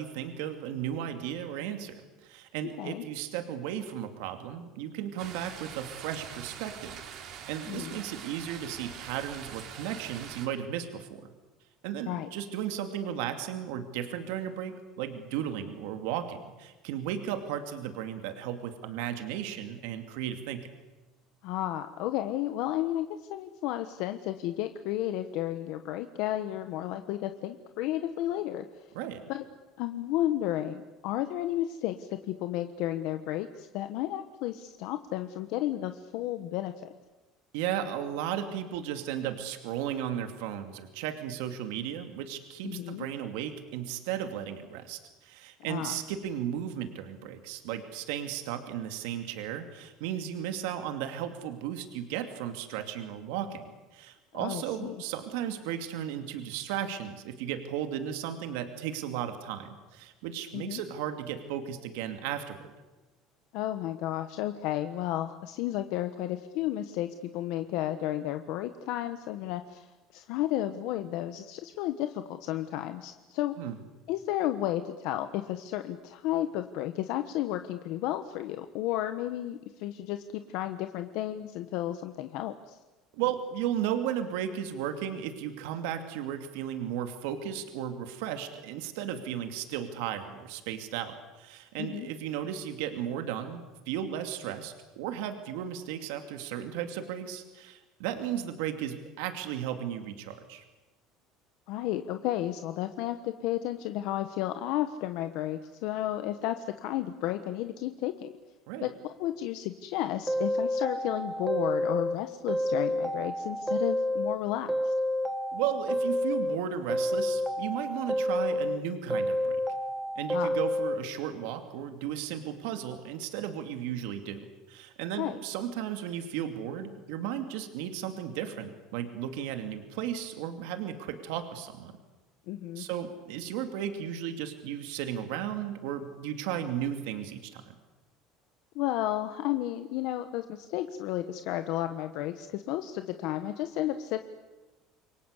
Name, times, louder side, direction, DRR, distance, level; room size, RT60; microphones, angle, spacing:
voice 1, 0.0-1.9 2.2-11.2 11.8-20.7 28.9-29.2 37.5-62.7 73.6-73.7 83.1-100.6 108.7-108.9 115.5-119.6 120.2-131.9 132.8-137.7, right 10 dB, 90° right, 7 dB, 2.6 m, -35 dB
sound 1, 5.2-10.5, right 8 dB, 50° right, 3.6 m, -44 dB
voice 2, 7.7-8.0 12.0-12.3 21.4-28.6 29.3-29.4 29.8-36.9 42.6-43.1 45.7-46.0 54.3-55.0 60.5-60.8 63.5-69.9 70.1-73.6 74.1-82.8 91.8-92.1 101.7-108.3 108.8-114.9 120.3-120.6 125.2-125.4 132.5-132.8 138.7-144.2, left 13 dB, 65° left, 9 dB, 1.2 m, -32 dB
sound 2, 110.3-112.2 112.5-114.4 114.7-116.6 116.9-118.8 119.1-121.0, equal, 5° right, 1.4 m, -29 dB
28.0 x 23.5 x 8.3 m, 1.1 s
cardioid pair, 160°, 0 cm